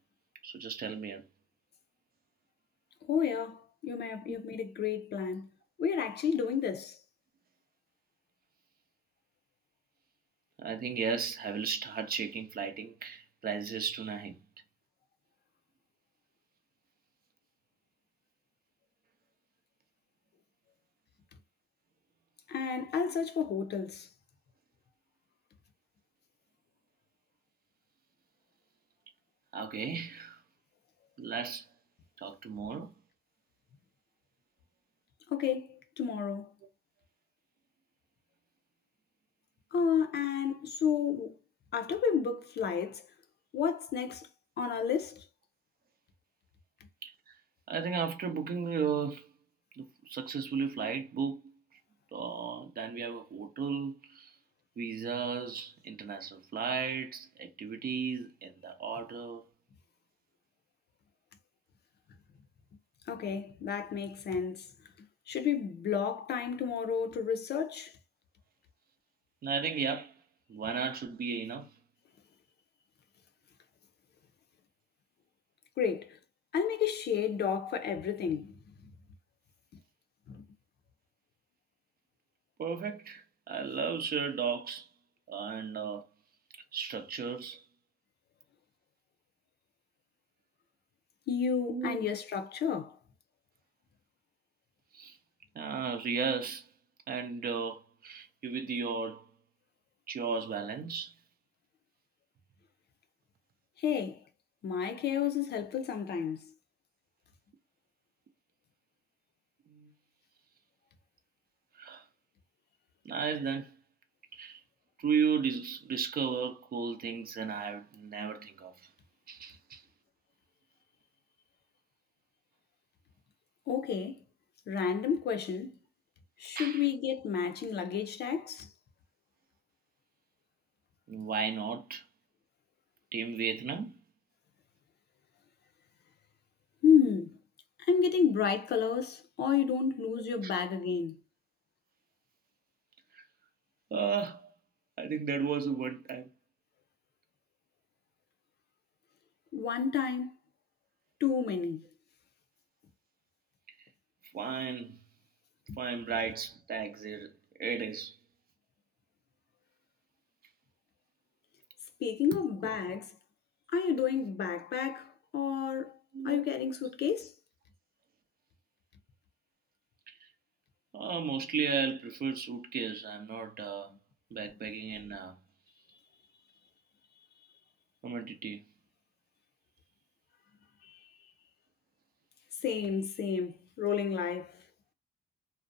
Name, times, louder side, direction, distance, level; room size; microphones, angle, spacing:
voice 1, 0.4-1.2 4.3-4.4 10.6-14.4 29.5-30.4 31.2-31.7 32.2-32.9 47.0-47.4 47.7-49.3 49.7-51.4 52.1-54.3 54.8-59.4 69.4-70.2 70.5-71.7 82.6-84.9 85.3-86.1 86.7-87.7 91.7-92.0 94.9-95.2 95.5-96.7 97.1-99.3 100.1-101.1 109.7-109.9 111.8-112.0 113.0-113.8 114.3-114.6 115.0-118.9 119.3-119.8 126.6-126.9 131.1-132.0 133.1-134.0 140.4-140.5 143.1-143.2 143.9-144.5 145.0-146.3 154.2-155.0 155.8-157.3 157.6-158.2 162.3-162.4 166.1-166.4 170.1-170.3 170.9-173.9 174.3-175.4 178.0-178.6, right 6 dB, 50° right, 0.6 m, -35 dB
voice 2, 3.1-5.5 5.8-7.0 22.5-24.1 35.3-36.5 39.7-41.3 41.7-43.0 43.5-44.3 44.6-45.2 63.1-64.6 65.3-67.9 75.8-76.1 76.5-78.5 80.3-80.4 91.3-92.9 103.8-104.2 104.6-106.4 123.7-124.2 124.7-125.7 126.4-128.7 136.8-137.4 137.8-141.2 149.5-150.3 151.2-151.8 155.7-155.8 162.0-163.1 163.7-166.0 166.2-167.3 180.8-181.0 182.6-184.6, left 7 dB, 55° left, 0.5 m, -31 dB
2.5 x 2.0 x 2.5 m
cardioid pair, 90°, 20 cm